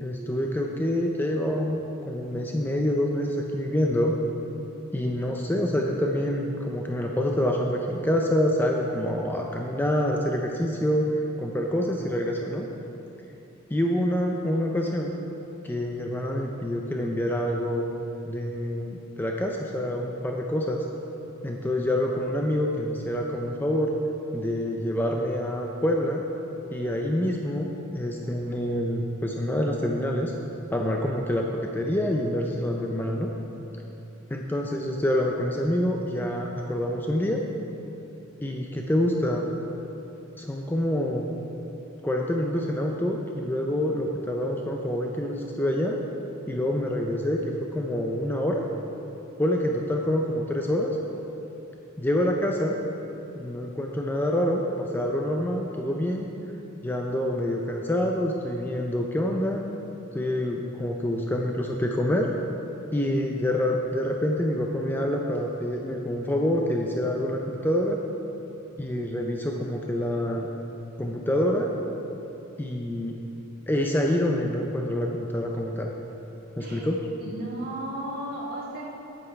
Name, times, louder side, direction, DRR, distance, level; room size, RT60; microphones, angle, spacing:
voice 1, 0.0-4.1 4.9-12.7 13.7-15.1 15.6-17.9 18.2-20.8 21.4-23.9 24.3-26.2 26.7-30.3 30.7-33.3 34.3-37.4 38.4-39.5 40.4-41.3 42.0-46.0 46.5-47.4 47.7-48.6 49.4-51.0 52.0-52.8 53.4-56.3 56.8-59.6 60.1-62.3 62.9-68.0 68.8-70.5 71.0-71.7 72.6-73.2 73.7-75.9 76.6-77.1, left 1 dB, 10° left, 0 dB, 0.4 m, -26 dB
voice 2, 77.2-78.8, right 1 dB, 45° right, -5 dB, 1.8 m, -34 dB
8.5 x 7.8 x 4.7 m, 2.9 s
head